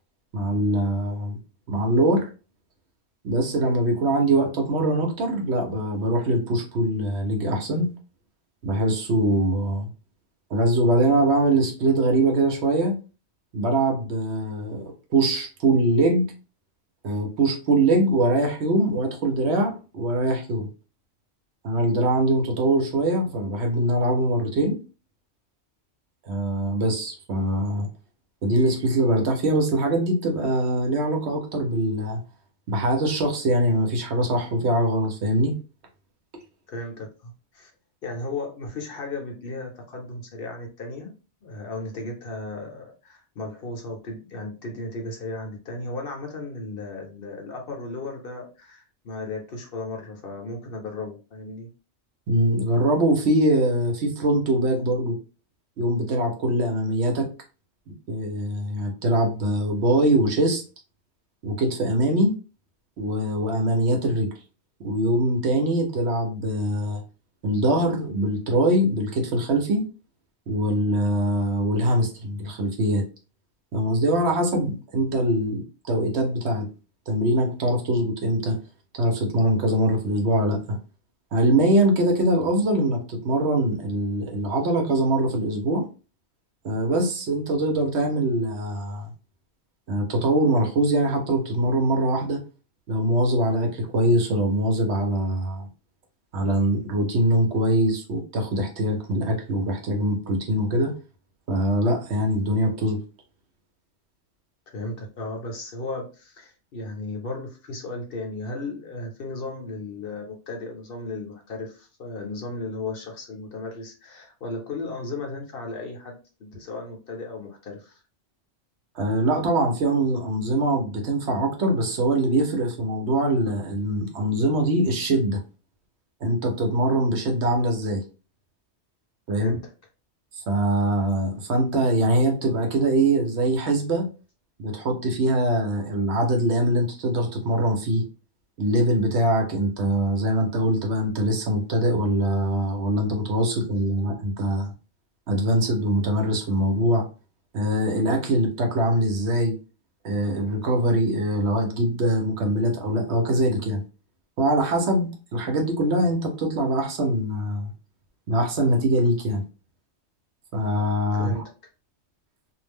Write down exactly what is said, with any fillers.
مع ال مع اللور. بس لما بيكون عندي وقت اتمرن اكتر لا ب- بروح للبوش بول ليج احسن. بحسه ألذ. وبعدين انا بعمل سبليت غريبة كده شوية، بلعب بوش بول ليج بوش بول ليج واريح يوم وادخل دراع واريح يوم. انا الدراع عندي متطور شوية فبحب ان انا العبه مرتين. آه بس ف فدي السبليت اللي برتاح فيها. بس الحاجات دي بتبقى ليها علاقة اكتر بال بحياة الشخص، يعني ما فيش حاجة صح وفي حاجة غلط، فاهمني؟ فهمتك اه. يعني هو مفيش حاجة بت- ليها تقدم سريع عن التانية، آه، أو نتيجتها ملحوظة وبتد... يعني بتدي نتيجة سريعة عن التانية. وأنا عامة الأبر واللور ده ما لعبتوش ولا مرة، فممكن أجربه فاهمني. مم، جربوا في في فرونت وباك برضو. يوم بتلعب كل أمامياتك، آه، يعني بتلعب باي وشيست وكتف أمامي و- وأماميات الرجل. ويوم تاني تلعب آه، الظهر بالتراي بالكتف الخلفي وال والهامسترنج الخلفيات. فاهم قصدي؟ وعلى حسب انت التوقيتات بتاعت تمرينك بتعرف تظبط امتى، تعرف تتمرن كذا مرة في الأسبوع ولا لأ. علميا كده كده الأفضل إنك تتمرن ال- العضلة كذا مرة في الأسبوع. آه، بس انت تقدر تعمل آه، آه، تطور ملحوظ، يعني حتى لو بتتمرن مرة واحدة، لو مواظب على أكل كويس ولو مواظب على على روتين نوم كويس وبتاخد احتياج من الأكل وباحتياج من البروتين وكده، فلا يعني الدنيا بتظبط. فهمتك اه. بس هو يعني برضو في سؤال تاني، هل آه، في نظام للمبتدئ، نظام للمحترف، آه، نظام اللي هو الشخص المتمرس، ولا كل الأنظمة تنفع لأي حد سواء مبتدئ أو محترف؟ أه لا طبعا في أن- أنظمة بتنفع أكتر، بس هو اللي بيفرق في موضوع ال- الأنظمة دي الشدة. أنت بتتمرن بشدة عاملة إزاي، فاهم؟ فهمتك. ف... فأنت يعني هي بتبقى كده إيه زي حسبة بتحط فيها العدد الأيام اللي أنت تقدر تتمرن فيه، الليفل بتاعك أنت. زي ما أنت قلت بقى، أنت لسه مبتدئ ولا ولا أنت متوسط ولا لأ، أنت ادفانسد ومتمرس في الموضوع. آه الاكل اللي بتاكله عامل ازاي، آه الريكفري، آه لو هتجيب مكملات او لا وكذلك يعني. وعلى حسب الحاجات دي كلها انت بتطلع باحسن آه باحسن نتيجة ليك يعني. ف فهمتك.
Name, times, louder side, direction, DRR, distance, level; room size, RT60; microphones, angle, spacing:
voice 1, 0.3-1.4 1.7-2.3 3.2-7.9 8.6-9.9 10.5-13.0 13.5-16.3 17.0-20.7 21.6-24.8 26.3-27.9 28.4-32.2 32.7-35.6 52.3-55.2 55.8-57.3 58.1-60.6 61.4-62.3 63.0-64.3 64.8-67.0 67.4-69.8 70.5-73.0 73.7-75.6 75.9-76.7 77.1-78.6 79.0-80.8 81.3-85.8 86.6-89.1 89.9-92.4 92.9-95.7 96.3-100.9 101.5-103.0 119.0-125.4 126.2-128.0 129.3-129.6 130.5-134.1 134.6-138.0 138.6-144.7 145.3-147.0 147.5-149.6 150.0-153.8 154.4-157.7 158.3-159.4 160.5-161.4, right 1 dB, 70° right, 3 dB, 0.9 m, -23 dB
voice 2, 36.7-37.7 38.0-41.1 41.4-51.7 104.7-118.0 129.4-129.6 161.1-161.4, left 2 dB, 60° left, 2 dB, 0.8 m, -35 dB
2.4 x 2.0 x 3.3 m, 0.33 s
omnidirectional pair, 1.2 m